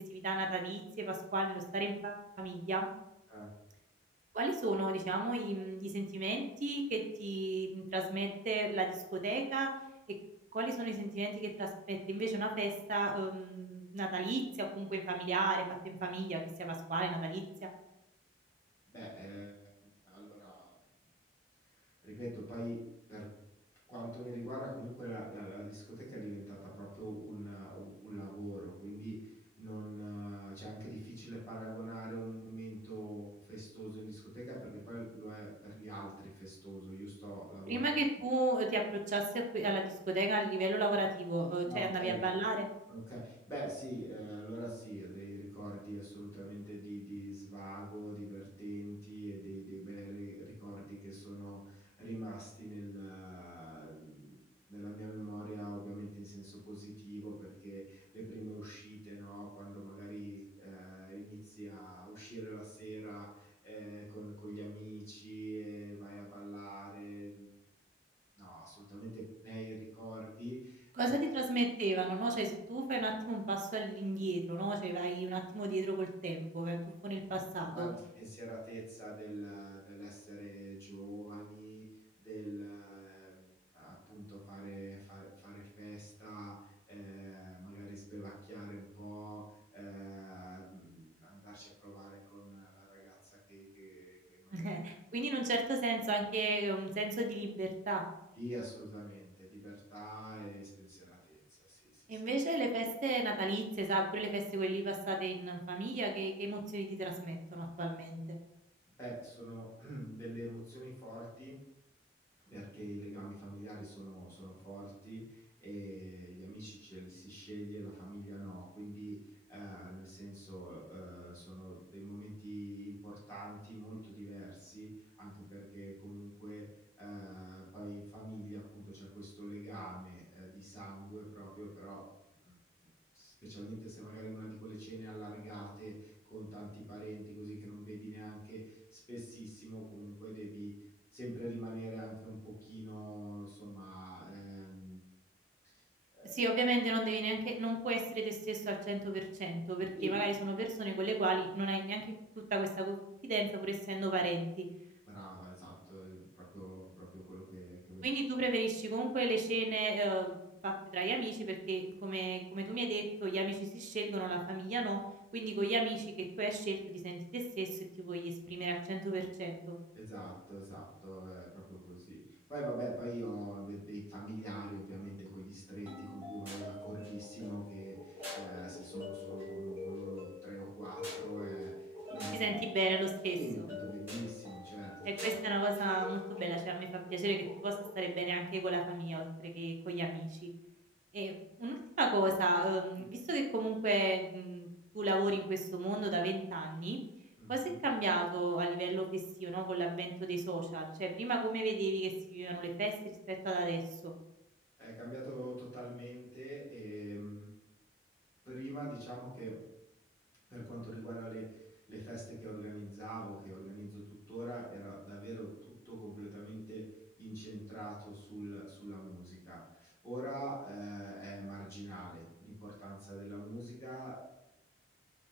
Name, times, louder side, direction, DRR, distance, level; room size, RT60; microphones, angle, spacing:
voice 1, 0.1-2.9 4.3-9.7 10.5-17.7 37.7-42.7 71.0-77.9 94.5-98.0 102.1-108.4 146.3-152.0 152.4-153.0 153.2-154.7 158.0-160.4 160.6-165.0 165.3-166.1 166.4-169.8 182.3-183.4 185.0-190.5 191.1-194.7 194.9-197.0 197.5-204.1, right 2 dB, 45° right, 3 dB, 0.4 m, -34 dB
voice 2, 18.9-20.7 21.8-23.3 23.9-37.9 41.6-42.2 42.9-67.5 68.4-71.2 77.6-81.8 82.2-89.4 89.7-94.7 98.3-102.2 109.0-111.6 112.5-119.2 119.5-124.9 125.2-126.6 127.0-132.0 132.3-132.5 133.1-140.7 141.1-145.0 145.6-145.8 146.1-146.4 150.0-150.1 155.1-158.0 169.9-182.3 183.4-184.9 185.3-185.4 197.4-197.8 204.8-207.5 208.4-209.6 210.5-216.8 217.2-224.2, right 1 dB, 15° left, -7 dB, 1.1 m, -45 dB
sound 1, 175.9-188.0, left 2 dB, 10° right, 1.0 m, -45 dB
3.7 x 2.2 x 2.5 m, 0.86 s
head